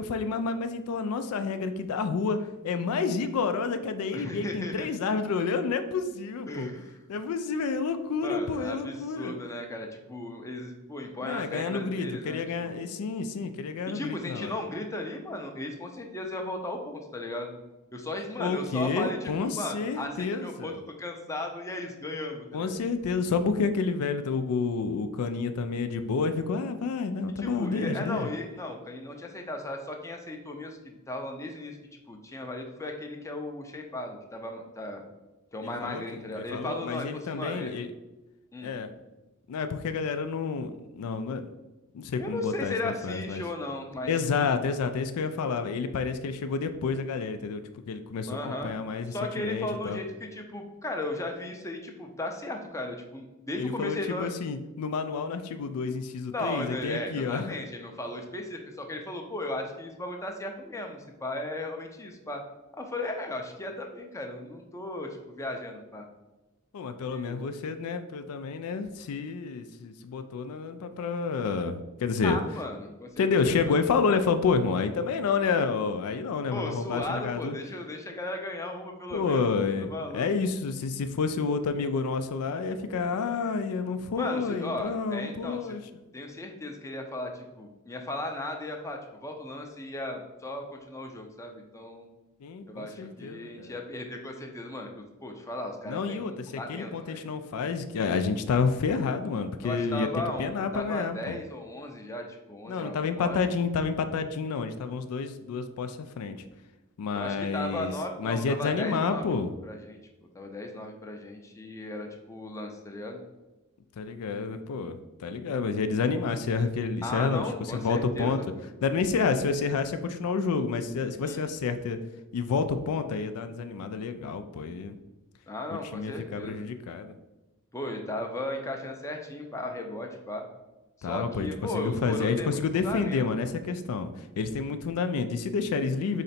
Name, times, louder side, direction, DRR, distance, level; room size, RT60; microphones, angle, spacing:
voice 1, 0.0-2.4 2.6-6.8 7.1-9.3 11.2-14.5 18.4-20.7 22.5-28.3 35.6-36.0 36.3-37.9 38.6-38.9 39.5-40.7 41.0-41.5 41.9-43.4 44.1-47.6 47.9-50.0 53.6-57.6 66.7-72.4 73.2-77.5 79.1-85.8 92.4-93.7 95.9-100.1 100.4-101.4 102.7-106.4 107.0-107.9 108.2-109.5 114.0-117.4 117.7-118.4 118.8-122.0 122.3-124.9 125.9-127.2 131.0-134.1 134.4-136.2, left 5 dB, 80° left, 9 dB, 0.4 m, -29 dB
voice 2, 4.1-4.9 6.5-7.0 8.2-12.8 13.9-17.5 17.9-22.7 27.4-31.8 32.1-35.0 35.5-37.7 38.5-38.8 42.2-44.6 48.3-48.7 49.1-54.4 56.3-62.4 62.8-66.1 67.1-67.4 72.2-73.7 76.5-79.5 79.9-80.3 84.2-85.8 86.1-92.1 92.7-97.2 99.6-103.4 107.1-109.2 109.6-110.0 110.3-113.2 117.0-118.7 121.2-121.5 125.5-126.7 127.7-130.5 131.0-133.2, left 1 dB, 15° left, 3 dB, 0.5 m, -36 dB
3.9 x 3.3 x 4.2 m, 1.1 s
head